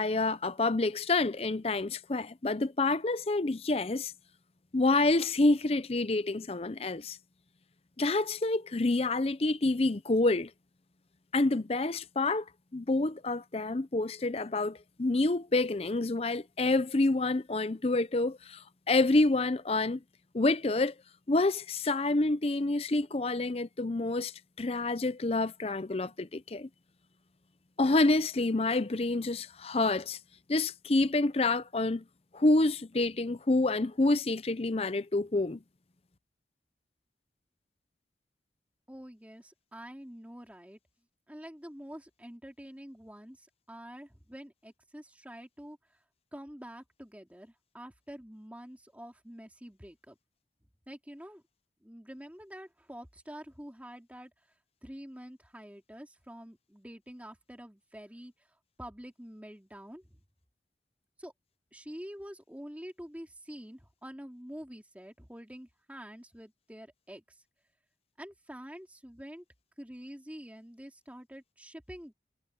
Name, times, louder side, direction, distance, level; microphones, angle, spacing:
voice 1, 0.0-4.1 4.7-7.2 8.0-10.5 11.3-12.4 12.7-20.0 20.3-20.9 21.3-24.3 24.6-26.7 27.8-30.2 30.5-32.0 32.3-35.6, left 2 dB, 35° left, 0.6 m, -28 dB
voice 2, 38.9-40.8 41.3-45.8 46.3-50.2 50.9-51.4 51.8-54.3 54.8-58.3 58.8-60.2 61.2-61.3 61.7-67.2 68.2-69.4 69.8-72.1, equal, 10° right, 3.0 m, -47 dB
head